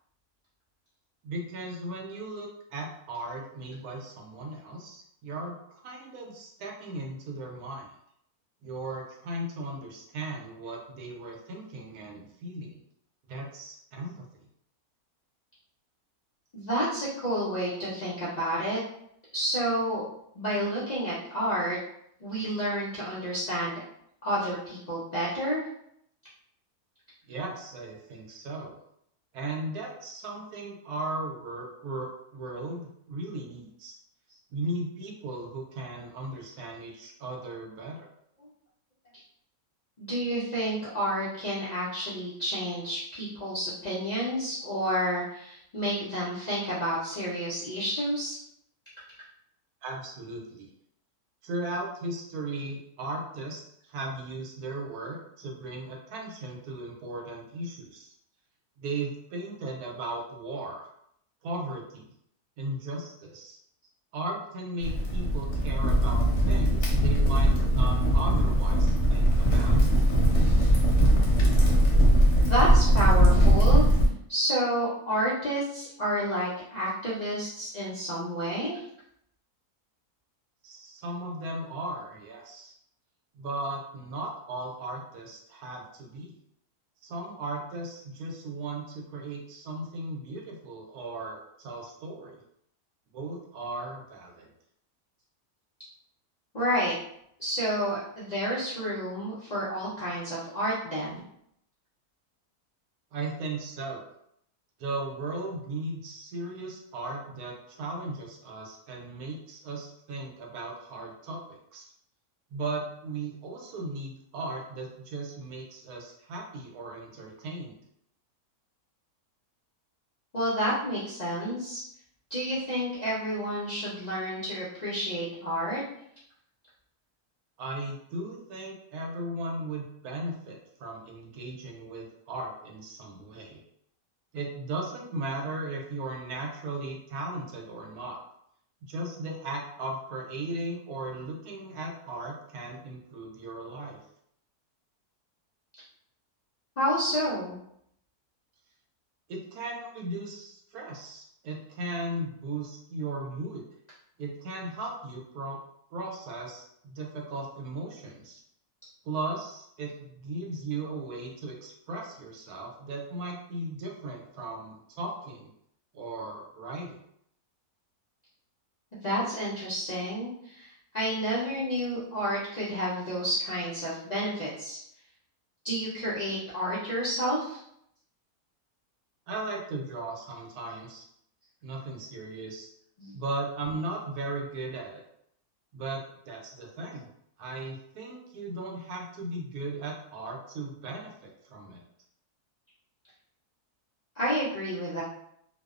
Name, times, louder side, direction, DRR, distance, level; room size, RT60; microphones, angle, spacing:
voice 1, 1.2-5.6 5.8-7.9 8.6-12.8 13.3-14.3 27.3-28.8 29.3-34.0 34.5-38.1 49.8-50.7 51.4-58.1 58.8-60.8 61.4-62.1 62.6-63.6 64.1-69.8 80.6-82.8 83.3-86.3 87.0-92.4 93.1-94.5 103.1-104.0 104.8-111.9 112.5-117.8 127.6-133.6 134.3-138.2 138.8-144.0 149.3-153.6 154.2-155.6 155.9-158.4 159.0-165.5 165.9-167.0 179.3-181.1 181.6-182.7 183.1-185.0 185.7-187.1 187.4-191.8, right 2 dB, 80° right, -1 dB, 1.1 m, -37 dB
voice 2, 16.5-18.8 19.3-20.1 20.3-21.8 22.2-23.8 24.2-25.6 40.0-48.4 72.5-73.8 74.3-78.8 96.5-96.9 97.4-101.2 120.3-121.8 122.3-125.8 146.8-147.6 169.0-174.8 175.6-177.6 183.0-183.1 194.2-195.0, equal, 85° left, -8 dB, 0.3 m, -30 dB
Crackle, 64.8-74.1, equal, 65° left, 0.7 m, -21 dB
2.7 x 2.0 x 2.3 m, 0.72 s
omnidirectional pair, 1.6 m